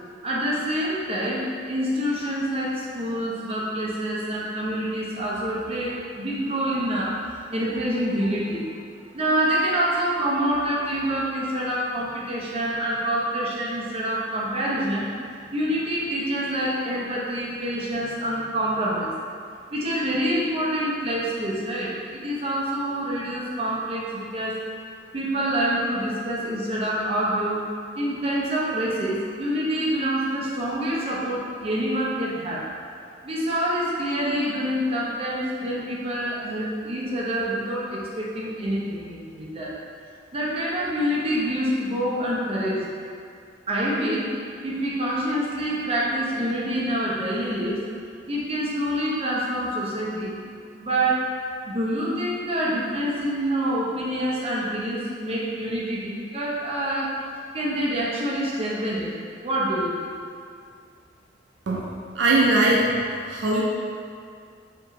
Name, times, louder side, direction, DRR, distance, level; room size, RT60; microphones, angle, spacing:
voice 1, 0.2-8.6 9.1-15.1 15.5-19.1 19.7-24.6 25.1-27.6 28.0-32.7 33.2-39.8 40.3-42.9 43.7-44.3 44.6-47.8 48.3-50.3 50.7-51.3 51.7-57.2 57.5-60.1, right 1 dB, 35° right, -6 dB, 0.7 m, -26 dB
voice 2, 62.2-62.9 63.3-63.6, right 2 dB, 70° right, -3 dB, 0.4 m, -20 dB
4.4 x 2.6 x 3.0 m, 2.3 s
head